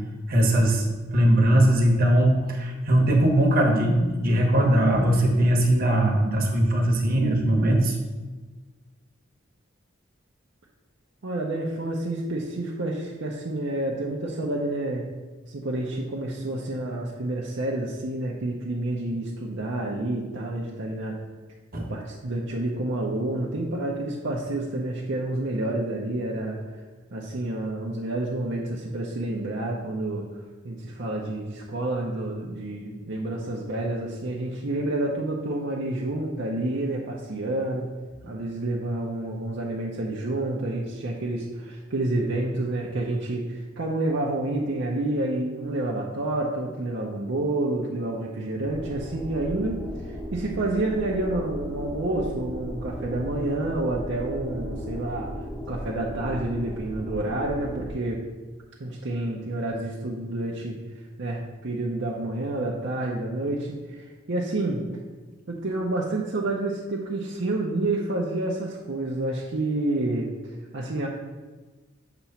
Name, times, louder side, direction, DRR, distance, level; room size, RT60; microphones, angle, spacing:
voice 1, 0.3-0.8 1.1-8.0 21.7-21.9, right 1 dB, 50° right, 1 dB, 1.1 m, -20 dB
voice 2, 11.2-15.0 15.5-21.2 21.8-26.6 27.1-30.2 30.6-37.9 38.3-55.3 55.7-58.2 58.8-60.8 61.2-64.8 65.5-71.1, right 2 dB, 65° right, -3 dB, 0.7 m, -29 dB
sound 1, 48.5-57.9, equal, 5° left, 0.7 m, -36 dB
6.9 x 3.0 x 5.7 m, 1.3 s
head